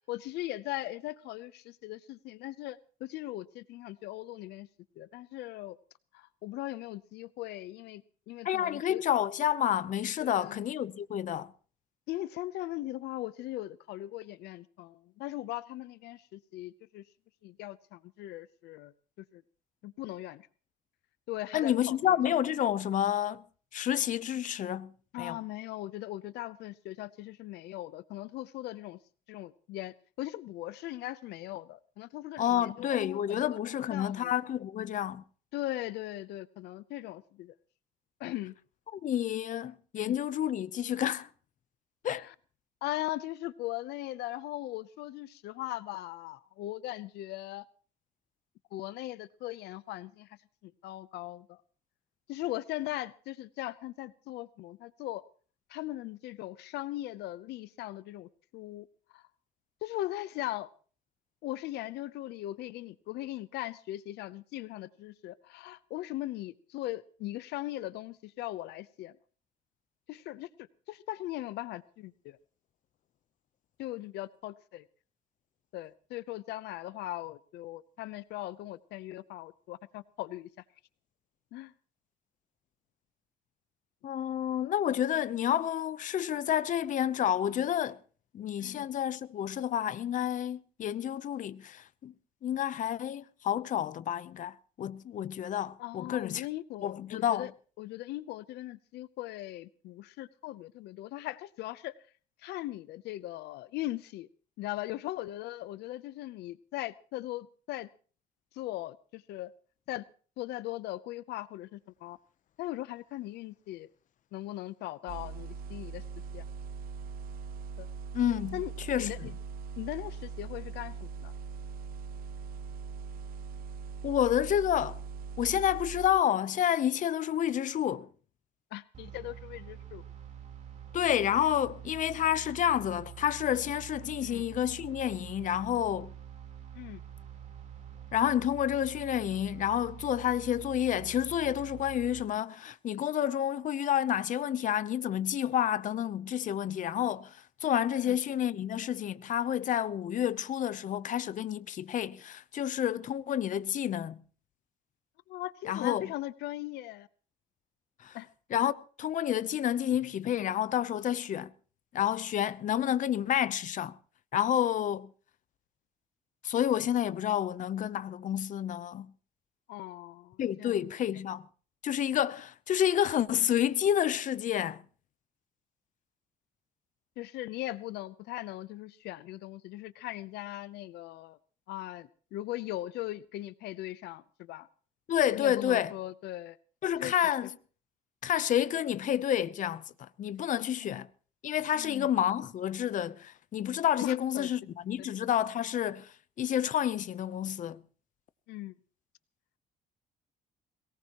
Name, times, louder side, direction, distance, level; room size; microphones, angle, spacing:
voice 1, 0.0-4.7 5.0-5.8 6.1-9.0 10.2-10.6 12.1-17.0 17.4-18.9 19.3-19.4 19.8-20.5 21.3-22.2 25.1-29.0 29.3-33.2 33.5-34.3 35.5-37.5 38.2-38.5 40.0-40.2 42.1-42.3 42.8-47.7 48.7-50.4 50.6-51.6 52.3-55.2 55.7-58.9 59.1-59.2 59.8-60.7 61.4-69.1 70.1-72.4 73.8-74.8 75.7-80.5 81.5-81.7 88.6-88.9 95.8-97.5 97.8-101.9 102.4-104.3 104.6-107.9 108.5-109.5 109.9-110.0 110.4-112.2 112.6-113.9 114.3-116.0 116.3-116.4 117.8-117.9 118.5-119.3 119.8-121.3 128.7-130.0 134.2-134.4 136.7-137.0 148.0-148.2 155.3-157.1 158.1-158.3 169.7-170.9 177.2-181.4 181.7-184.7 185.3-186.6 187.0-187.2 187.4-187.5 190.7-191.0 191.8-192.1 194.0-194.5 198.5-198.7, left 16 dB, 80° left, 0.7 m, -39 dB
voice 2, 8.4-11.5 21.5-23.4 23.7-24.9 25.2-25.4 32.4-35.2 38.9-41.3 42.0-42.2 84.0-88.0 88.3-92.1 92.4-96.5 96.8-97.5 118.1-118.6 118.9-119.3 124.0-125.0 125.4-128.1 130.9-136.1 138.1-154.2 155.7-156.0 158.0-158.2 158.5-161.5 161.9-164.0 164.3-165.1 166.4-169.1 170.4-171.4 171.8-174.8 185.1-185.9 186.8-187.5 188.2-191.1 191.4-197.8, left 10 dB, 50° left, 0.8 m, -29 dB
sound 1, 115.1-126.1, right 5 dB, 60° right, 1.0 m, -41 dB
sound 2, 128.9-142.2, right 9 dB, 45° right, 3.8 m, -46 dB
22.0 x 18.5 x 3.0 m
cardioid pair, 110°, 17 cm